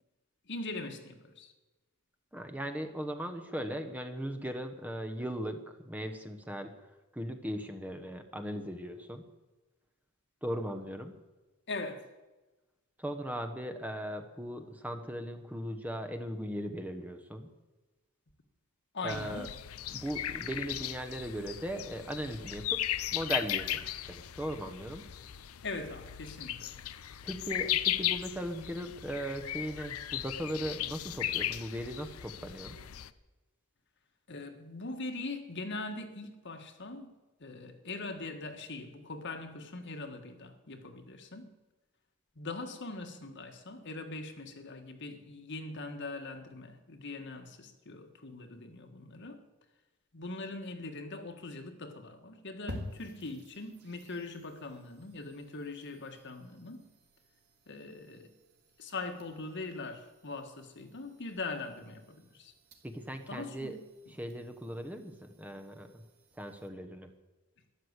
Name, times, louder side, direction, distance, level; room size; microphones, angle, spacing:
voice 1, 0.5-1.5 11.7-12.0 18.9-19.5 19.9-20.0 25.6-26.8 34.3-37.1 37.4-41.5 42.3-49.4 50.1-56.9 57.7-58.3 58.8-62.5 63.3-63.8, left 3 dB, 55° left, 1.6 m, -41 dB
voice 2, 2.3-6.7 7.1-9.2 10.4-11.1 13.0-17.5 19.0-19.5 19.9-22.8 23.1-25.0 27.2-32.8 62.8-63.8 64.1-66.0 66.4-67.1, equal, 10° right, 1.1 m, -38 dB
sound 1, 19.1-33.1, left 12 dB, 90° left, 0.6 m, -37 dB
sound 2, 52.7-66.7, left 1 dB, 50° right, 2.9 m, -52 dB
12.5 x 11.5 x 8.2 m
head